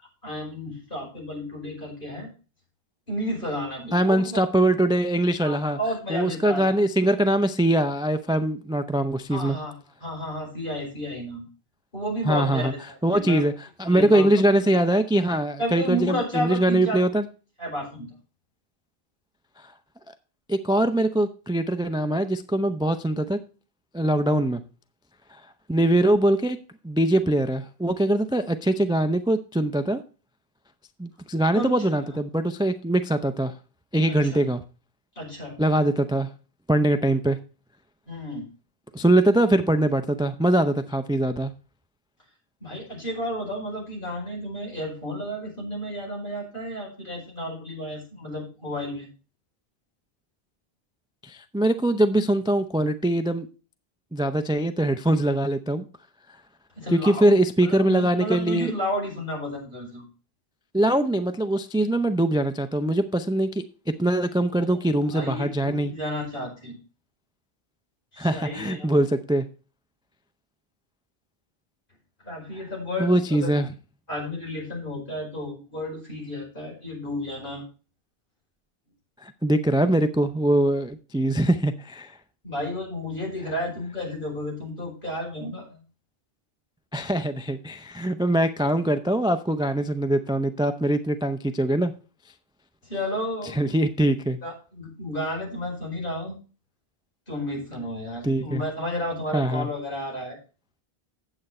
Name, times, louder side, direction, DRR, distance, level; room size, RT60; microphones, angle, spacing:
voice 1, 0.2-2.3 3.1-4.4 5.4-6.8 9.3-9.7 10.0-11.5 11.9-13.4 13.8-14.3 15.6-17.0 17.6-18.1 31.5-31.7 34.1-34.4 35.1-35.6 38.1-38.5 42.6-49.1 56.7-60.0 64.5-64.8 65.1-66.8 68.1-68.9 72.2-73.5 74.1-77.6 82.4-85.8 92.8-93.6 94.4-96.4 97.3-100.4, equal, 55° left, -3 dB, 5.1 m, -32 dB
voice 2, 3.9-5.8 6.1-9.6 12.3-12.7 13.0-17.2 20.5-23.4 23.9-24.6 25.7-26.6 26.8-30.0 31.0-33.5 33.9-34.6 35.6-36.3 36.7-37.4 38.9-41.5 51.2-53.5 54.1-55.9 56.9-58.7 60.7-65.9 68.2-69.5 73.0-73.7 79.2-82.2 86.9-91.9 93.5-94.4 98.2-98.6 99.3-99.7, right 1 dB, 5° right, 9 dB, 0.4 m, -22 dB
9.0 x 8.1 x 4.2 m, 0.35 s
omnidirectional pair, 1.0 m